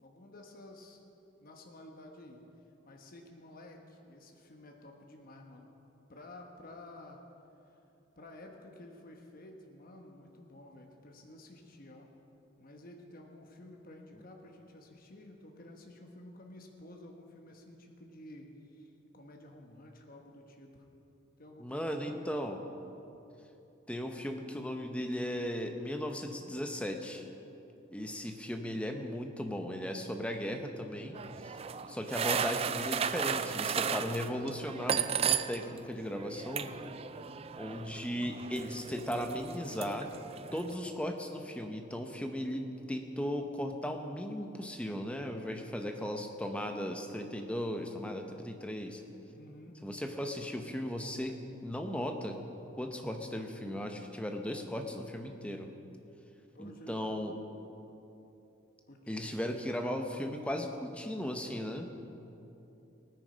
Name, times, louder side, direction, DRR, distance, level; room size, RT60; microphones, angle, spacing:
voice 1, 0.0-1.0 1.4-2.4 2.8-5.7 6.1-7.2 8.2-12.1 12.6-20.8 21.4-22.2 49.4-49.8 56.5-57.0 58.9-59.4, left 1 dB, 45° left, 2 dB, 1.2 m, -52 dB
voice 2, 21.6-22.6 23.9-27.3 27.9-31.2 31.4-31.6 31.9-36.7 37.6-40.1 40.5-49.0 49.8-51.4 51.6-52.4 52.8-55.7 56.6-57.3 59.1-61.9, equal, 5° left, 4 dB, 0.8 m, -37 dB
sound 1, 31.1-35.8 36.0-40.8, right 7 dB, 30° right, 0.3 m, -35 dB
18.5 x 9.7 x 5.1 m, 3.0 s
head